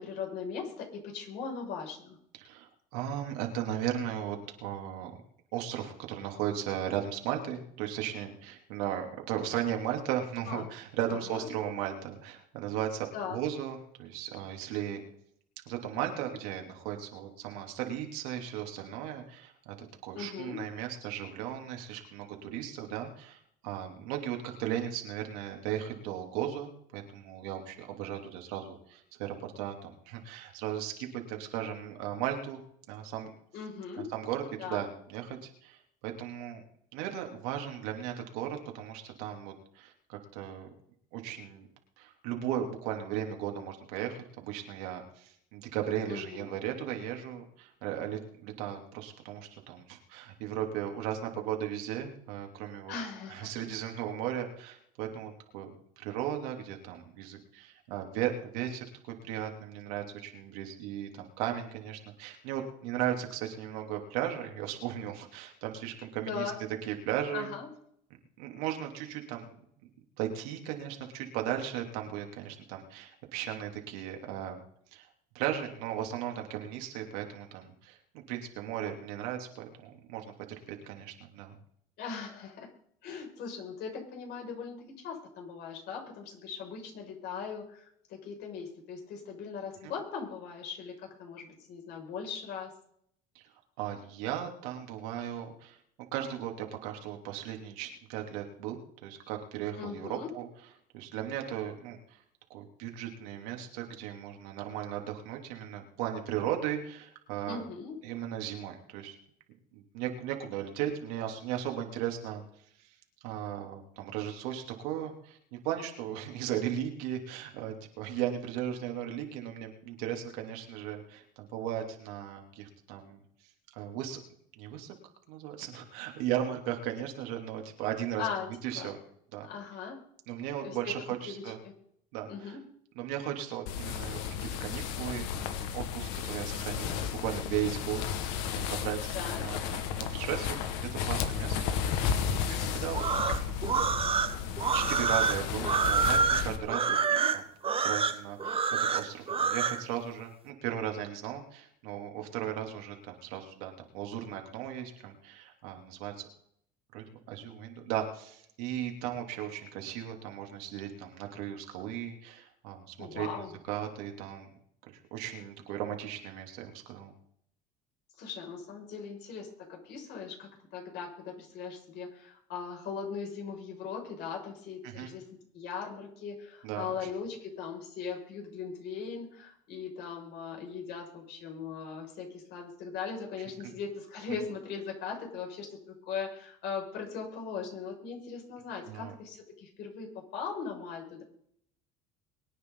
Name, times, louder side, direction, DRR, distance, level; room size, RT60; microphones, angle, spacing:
voice 1, 0.0-2.2 10.5-10.7 11.1-11.5 13.1-13.4 20.1-20.6 33.5-34.1 34.6-34.8 46.1-46.5 52.9-53.5 66.3-66.6 67.3-67.7 82.0-82.7 83.0-92.7 99.7-100.3 107.5-108.0 128.2-128.5 128.7-128.9 129.4-130.0 130.6-130.9 131.3-131.7 132.2-132.6 139.1-139.4 146.8-147.3 163.0-163.5 168.2-175.3 175.5-191.2, left 6 dB, 65° left, 0 dB, 6.6 m, -39 dB
voice 2, 2.4-5.2 5.5-15.0 15.7-32.6 32.9-33.3 34.1-36.6 36.9-40.7 41.1-41.7 42.0-52.9 53.3-55.7 56.0-66.5 66.8-67.5 68.4-69.4 70.2-74.6 74.9-75.1 75.3-78.0 78.3-80.2 80.7-81.5 89.8-89.9 93.3-93.4 93.8-95.8 96.1-100.5 100.9-102.2 102.5-107.6 108.0-109.1 109.7-112.4 112.8-112.9 113.2-123.2 123.7-124.2 124.6-124.9 125.3-128.3 128.6-129.0 129.3-129.5 130.3-131.6 132.1-132.6 132.9-143.1 143.3-143.8 144.7-147.0 147.3-147.4 147.7-148.6 148.9-156.3 156.9-164.5 164.8-167.1 174.8-175.1 176.6-176.9 188.9-189.1, right 10 dB, 85° right, 2 dB, 3.2 m, -36 dB
sound 1, 133.7-146.6, left 8 dB, 80° left, 1.9 m, -33 dB
sound 2, 142.9-149.8, right 6 dB, 30° right, 1.4 m, -27 dB
23.5 x 9.9 x 4.1 m, 0.67 s
supercardioid pair, 95°, 19 cm